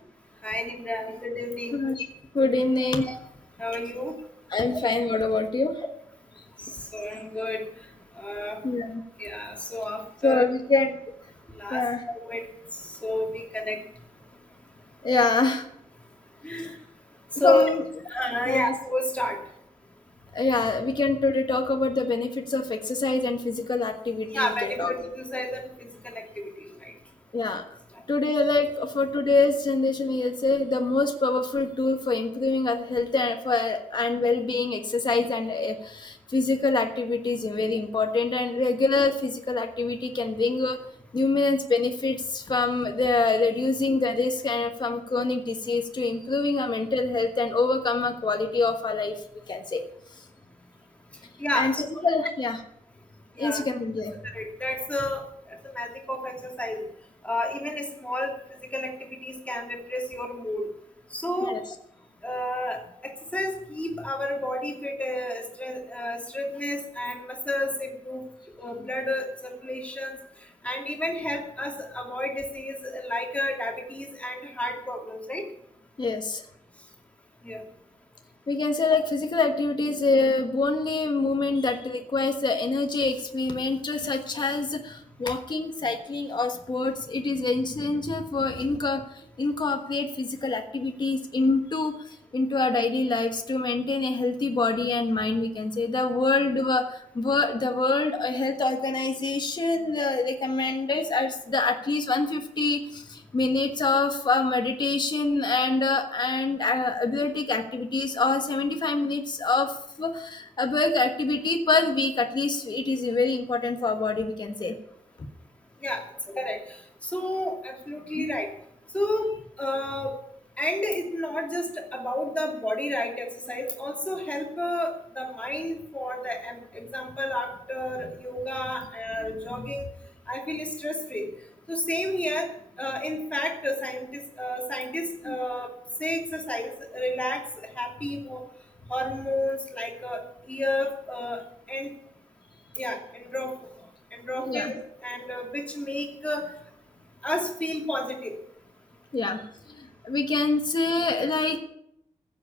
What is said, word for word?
Hi Linda, good evening. Hi, good evening. How are you? I'm fine. What about you? So I'm good. Uh, Yeah. yeah, so after So we can, last yeah, moment, so we connect. yeah. So, Come, uh, yeah, yes, so we'll start. yeah. We can today talk about the benefits of exercise and physical activity. Yeah, We can talk. benefits exercise and physical activities, right? Yeah. Start. Today, like for today's generation, we'll say the most powerful tool for improving our health and for and well-being, exercise and uh, physical activity is very important. And regular physical activity can bring uh, numerous benefits from the reducing the risk and from chronic disease to improving our mental health and overcome a quality of our life. We can say. Yeah, And so physical, yeah. Yes, you yeah, can that's continue. correct. That's a that's a magic of exercise. Uh, even small physical activities can refresh your mood. So, Yes. uh, exercise keep our body fit, uh, strength, uh, strengthness and muscles improve uh, blood uh, circulations, and even help us avoid disease like uh, diabetes and heart problems. Right? Yes. Yeah. We can say like physical activity is a only movement that requires the energy experiment such as walking, cycling or sports. It is essential for inco- incorporate physical activities into into our daily lives to maintain a healthy body and mind. We can say the world uh, Wo- the World Health Organization uh, recommends us the at least one hundred fifty minutes of uh, meditation and uh, and uh, athletic activities or seventy-five minutes of uh, aerobic activity per week. At least it is very important for our body. We can say. Yeah, it's correct. So absolutely right. So uh, and it's not just about the body, right? Exercise also help uh, the mind. For the em- example, after yoga or jogging, I feel stress free. So same here. Uh, in fact, uh, scientists uh, scientists uh, say exercise relax happy ho- hormones like uh, ear uh, and yeah endorph- Yeah. endorphins and uh, which make uh, us feel positive. Yeah. We can say like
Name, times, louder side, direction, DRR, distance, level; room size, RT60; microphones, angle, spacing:
voice 1, 0.4-1.8 3.0-3.1 3.6-4.2 6.9-7.6 8.2-8.6 9.2-10.4 11.5-12.4 12.7-13.8 16.4-16.8 17.4-17.6 18.1-19.4 24.3-26.2 26.6-26.9 51.4-51.8 53.4-53.6 54.2-55.2 55.5-56.8 57.2-58.3 58.7-60.7 61.1-61.6 62.2-68.2 68.6-70.2 70.6-75.4 77.4-77.6 115.8-116.8 117.0-118.5 118.9-119.3 119.6-120.1 120.6-129.8 130.3-131.3 131.7-132.5 132.8-135.7 136.0-137.4 137.8-138.4 138.9-140.2 140.5-141.4 141.7-141.9 142.8-143.5 144.1-146.5 147.2-148.3, left 1 dB, 10° left, 2 dB, 2.7 m, -31 dB
voice 2, 1.7-2.0 2.3-3.1 4.5-5.8 8.6-9.0 10.2-11.0 11.7-12.0 15.0-15.7 17.4-17.8 18.5-18.7 20.3-24.9 27.3-27.6 28.1-40.8 41.1-49.2 49.5-49.8 50.2-50.3 51.5-52.6 53.4-54.1 61.5-61.6 76.0-76.4 78.5-114.8 118.1-118.3 129.3-129.7 135.2-135.3 144.4-144.7 149.1-149.4 149.8-151.6, left 3 dB, 35° left, 4 dB, 1.3 m, -25 dB
15.5 x 7.8 x 8.5 m, 0.74 s
wide cardioid pair, 165°, 13 cm